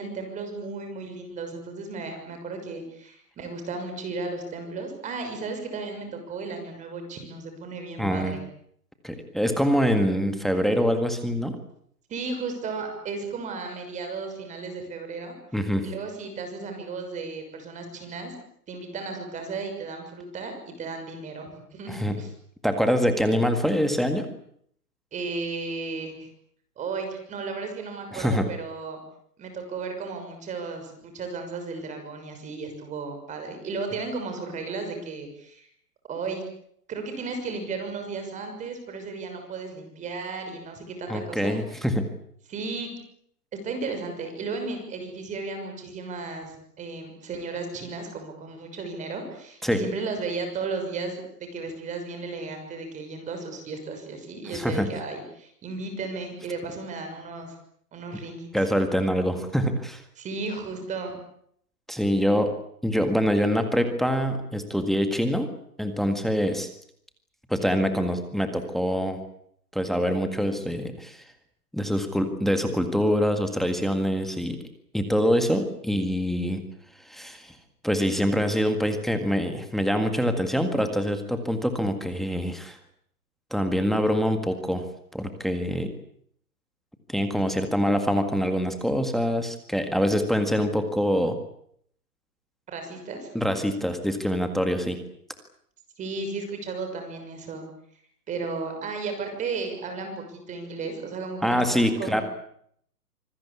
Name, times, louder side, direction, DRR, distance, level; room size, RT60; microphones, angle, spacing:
voice 1, 0.0-8.5 12.1-15.4 15.8-18.3 18.7-22.3 25.1-26.3 26.8-29.0 29.4-35.7 36.1-36.4 36.9-41.8 42.5-42.9 43.6-51.2 51.5-57.5 57.9-58.5 60.2-61.2 92.7-93.3 96.0-97.6 98.3-102.2, right 4 dB, 15° right, 6 dB, 6.3 m, -34 dB
voice 2, 8.0-8.3 9.0-11.6 15.5-15.9 21.9-22.2 22.6-24.3 28.1-28.5 41.1-42.0 49.6-49.8 54.5-54.9 58.5-60.0 61.9-62.5 62.8-65.5 65.8-66.7 67.5-69.2 69.7-71.2 71.7-74.6 74.9-76.6 77.1-77.5 77.8-82.8 83.5-84.8 85.1-85.9 87.1-91.4 93.3-95.0 101.4-102.2, equal, ahead, 7 dB, 1.8 m, -25 dB
26.5 x 20.5 x 8.5 m, 0.68 s
hypercardioid pair, 150°, 48 cm